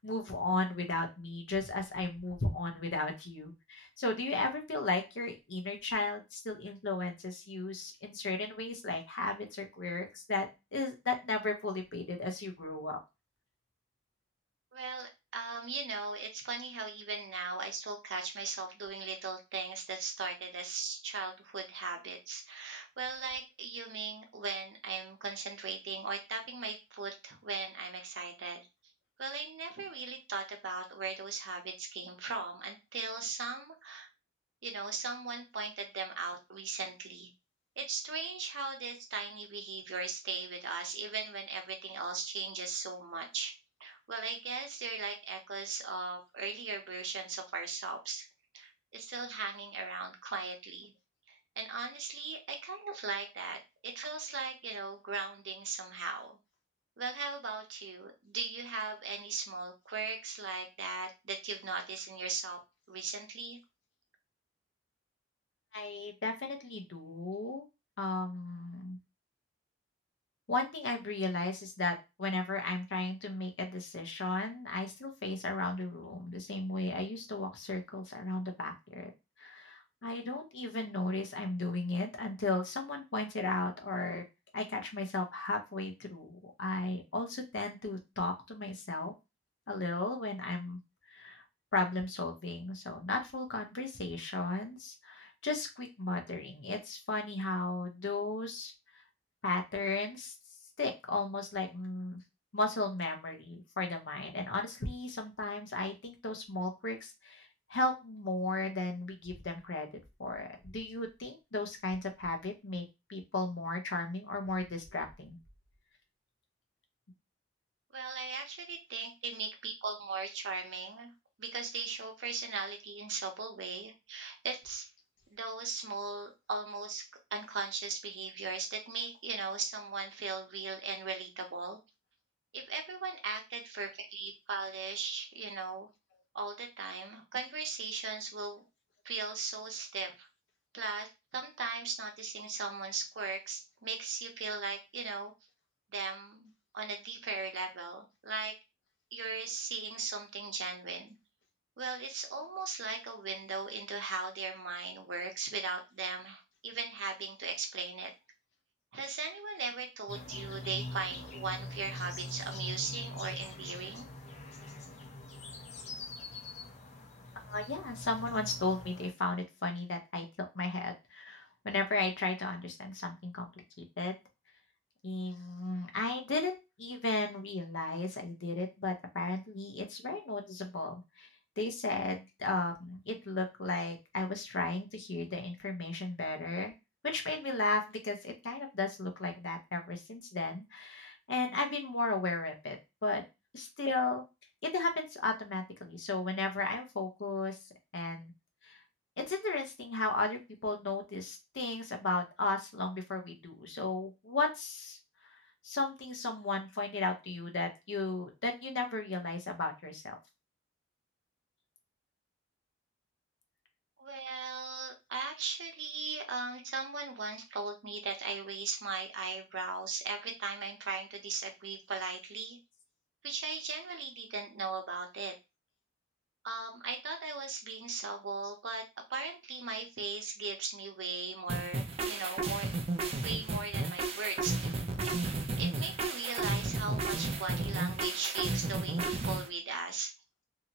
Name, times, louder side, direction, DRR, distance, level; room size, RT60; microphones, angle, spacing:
voice 1, 0.0-13.0 65.7-67.6 68.0-69.0 70.5-79.1 79.4-84.2 84.5-89.1 89.7-90.8 91.1-91.4 91.7-98.7 99.4-100.3 100.8-102.2 102.5-109.9 110.2-115.4 167.4-170.3 170.5-173.5 174.0-174.2 175.0-181.3 181.6-186.7 187.0-193.2 193.5-194.2 194.6-197.6 197.9-198.3 198.6-198.8 199.2-205.0 205.6-210.1, left 3 dB, 80° left, 5 dB, 0.7 m, -35 dB
voice 2, 14.7-28.6 29.2-34.1 34.6-37.3 37.8-43.5 43.8-48.3 48.5-50.9 51.3-56.4 57.0-62.6 62.9-63.6 117.9-121.1 121.4-124.9 125.3-127.0 127.3-131.8 132.5-135.9 136.3-138.6 139.0-140.3 140.7-145.3 145.9-148.5 149.1-151.1 151.8-158.1 158.9-164.1 214.0-222.6 223.2-225.3 226.4-228.8 229.1-232.7 233.2-234.8 235.6-240.1, right 4 dB, 85° right, 4 dB, 0.8 m, -38 dB
sound 1, 160.1-169.1, left 2 dB, 40° left, 0.5 m, -44 dB
sound 2, 231.5-239.5, right 3 dB, 35° right, 0.4 m, -33 dB
2.7 x 2.6 x 2.9 m, 0.24 s
head